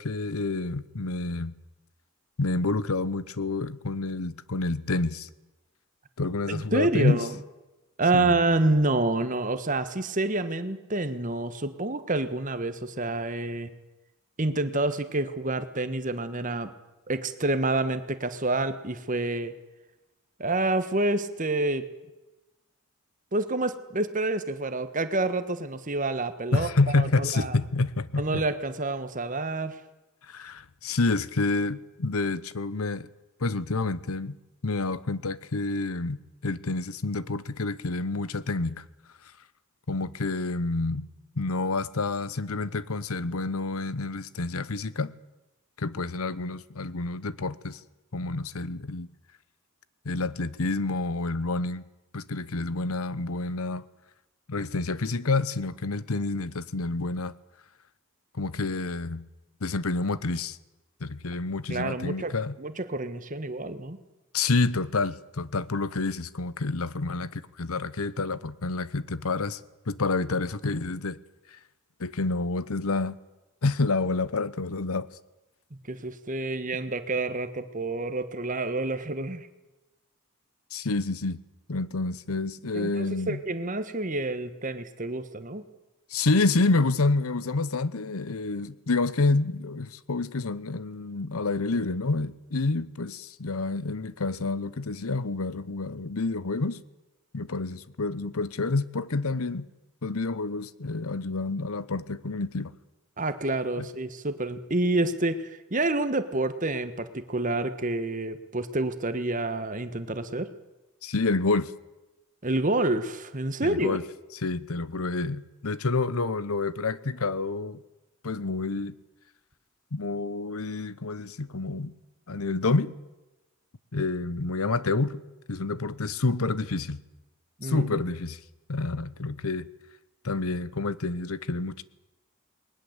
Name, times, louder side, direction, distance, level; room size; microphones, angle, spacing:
voice 1, 0.0-1.5 2.4-5.3 6.2-7.3 8.1-8.4 26.5-28.4 30.3-33.1 33.4-34.3 34.6-36.2 36.4-38.8 39.9-41.1 41.3-45.1 45.8-47.8 48.1-49.1 50.0-51.9 52.1-53.8 54.5-57.3 58.3-59.3 59.6-60.6 61.0-62.5 64.3-69.6 69.9-71.2 71.5-71.6 72.0-73.2 73.6-75.1 80.7-81.4 81.7-83.4 86.1-96.8 97.3-99.7 100.0-102.7 103.8-103.9 111.0-111.7 113.6-114.0 114.3-117.8 118.2-118.9 119.9-121.9 122.3-122.9 123.9-125.2 125.5-127.0 127.6-128.4 128.7-129.7 130.2-131.8, left 3 dB, 80° left, 0.9 m, -28 dB
voice 2, 6.5-7.3 8.0-13.7 14.4-16.7 17.1-19.5 20.4-21.9 23.3-26.7 26.9-27.6 28.2-29.8 61.7-64.0 75.9-79.5 82.7-85.6 103.2-110.5 112.4-114.0 127.6-128.0, right 2 dB, 35° right, 1.4 m, -28 dB
20.5 x 19.5 x 8.1 m
head